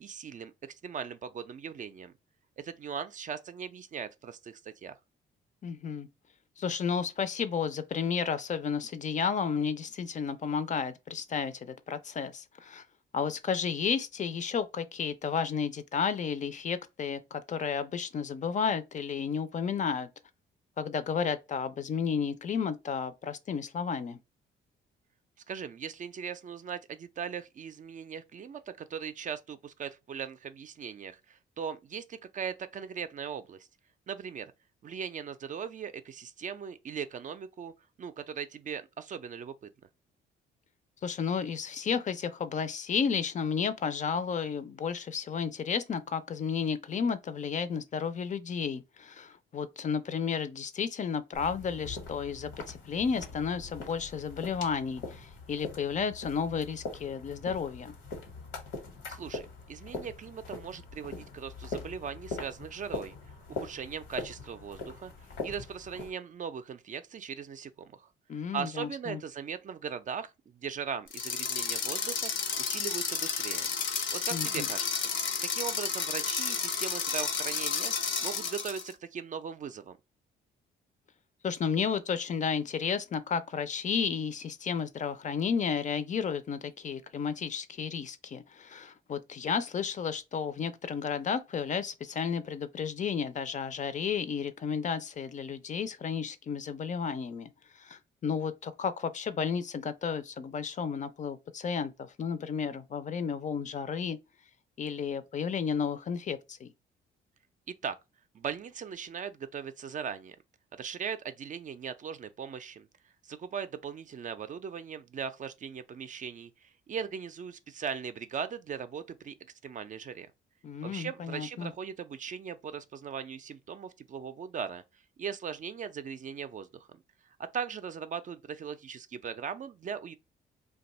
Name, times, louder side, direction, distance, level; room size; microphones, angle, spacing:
voice 1, 0.0-2.1 2.6-5.0 25.5-33.7 34.1-34.5 34.8-37.7 38.0-39.7 59.1-63.2 63.5-65.1 65.4-68.1 68.5-73.7 74.1-75.1 75.4-80.0 107.7-108.0 108.3-110.4 110.7-112.9 113.2-120.3 120.8-124.8 125.2-127.0 127.4-130.1, right 7 dB, 40° right, 0.4 m, -39 dB
voice 2, 5.6-6.1 6.6-12.8 13.1-20.1 20.8-24.2 41.0-57.9 68.3-69.2 74.3-74.7 81.4-97.5 97.8-104.2 104.8-106.7 120.6-121.7, left 6 dB, 40° left, 0.5 m, -32 dB
sound 1, 51.3-66.1, left 3 dB, 90° left, 1.2 m, -42 dB
sound 2, 71.1-78.9, left 6 dB, 75° left, 0.8 m, -32 dB
2.5 x 2.3 x 4.1 m
cardioid pair, 90°, 20 cm